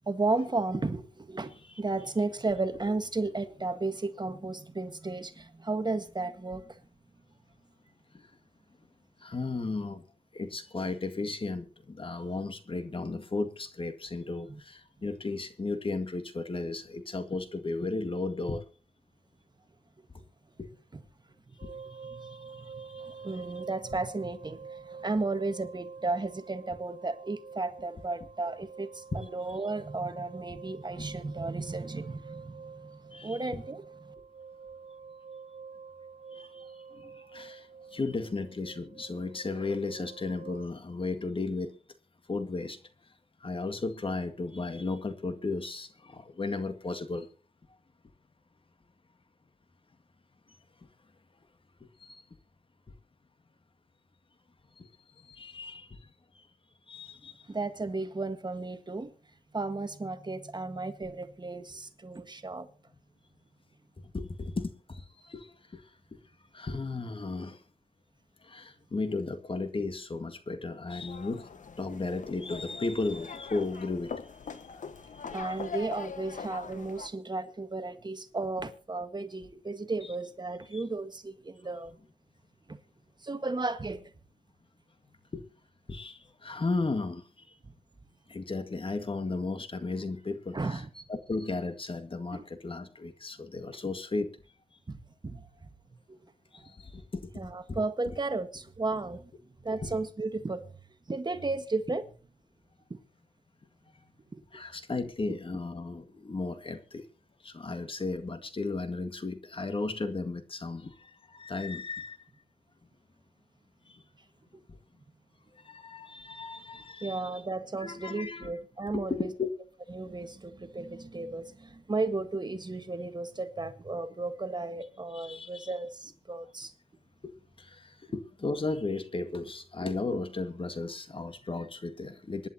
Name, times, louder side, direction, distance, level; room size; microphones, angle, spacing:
voice 1, 0.0-6.8 14.5-14.6 20.9-21.0 21.9-22.0 23.0-32.9 33.2-33.8 57.5-59.1 59.5-62.7 75.3-82.0 82.7-82.8 83.2-84.0 90.5-90.9 92.3-92.4 94.9-95.0 95.2-95.4 96.1-96.2 97.3-99.3 99.6-100.7 101.1-102.1 102.9-103.0 104.3-104.4 117.0-119.3 119.9-126.7, right 3 dB, 30° right, 1.6 m, -34 dB
voice 2, 9.2-10.0 10.3-18.7 20.6-20.7 21.6-23.5 33.1-33.4 36.3-41.8 42.3-42.8 43.4-47.3 51.8-52.2 54.8-54.9 55.2-56.1 56.9-57.5 64.1-65.8 66.1-66.2 66.5-67.6 68.4-74.1 74.5-74.8 75.3-75.4 80.7-80.8 85.3-85.4 85.9-87.5 88.3-94.3 96.5-97.3 97.7-97.8 99.8-99.9 104.5-107.0 107.4-112.2 113.9-114.0 114.7-114.8 115.5-117.2 117.8-118.5 118.9-119.5 125.1-125.7 127.2-127.3 127.6-132.5, left 3 dB, 40° left, 1.9 m, -35 dB
sound 1, 21.6-40.7, right 5 dB, 60° right, 1.2 m, -48 dB
sound 2, 70.9-77.1, left 6 dB, 65° left, 1.4 m, -42 dB
26.0 x 11.0 x 2.9 m
cardioid pair, 80°, 15 cm